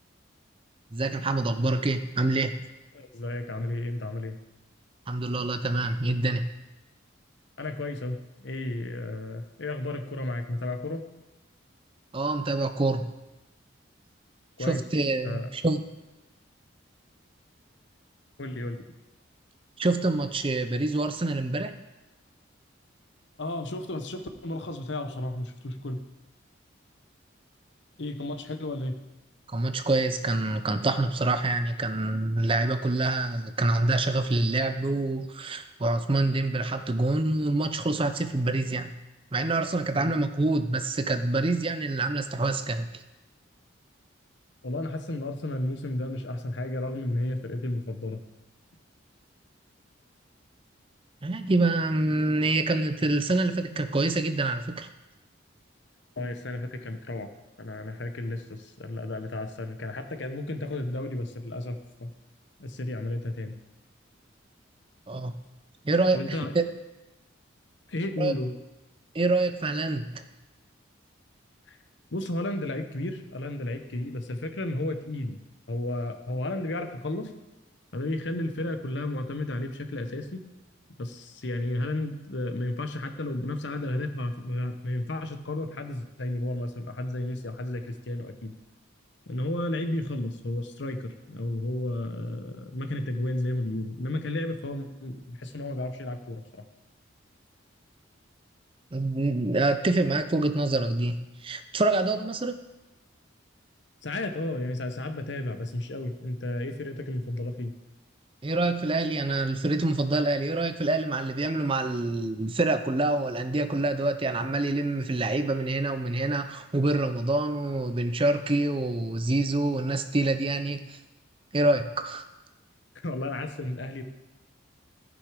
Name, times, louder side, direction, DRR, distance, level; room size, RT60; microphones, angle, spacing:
voice 1, 0.9-2.5 5.1-6.5 12.1-13.1 14.6-15.8 19.8-21.8 29.5-39.0 39.3-42.9 51.2-54.9 65.1-65.3 65.8-66.7 68.2-68.3 69.1-70.2 98.9-102.6 108.4-121.0 121.5-122.3, right 2 dB, 25° right, 10 dB, 0.5 m, -26 dB
voice 2, 2.9-4.4 7.6-11.0 14.6-14.8 15.2-15.5 18.4-18.8 23.4-26.0 28.0-28.9 39.9-40.2 44.6-48.2 56.2-57.3 57.6-62.1 62.6-63.6 66.1-66.5 67.9-68.5 71.7-71.8 72.1-75.4 75.7-77.3 77.9-80.4 81.0-88.5 89.3-96.6 104.0-107.7 123.0-124.0, left 1 dB, 65° left, 8 dB, 0.9 m, -33 dB
14.5 x 6.2 x 5.0 m, 1.0 s
head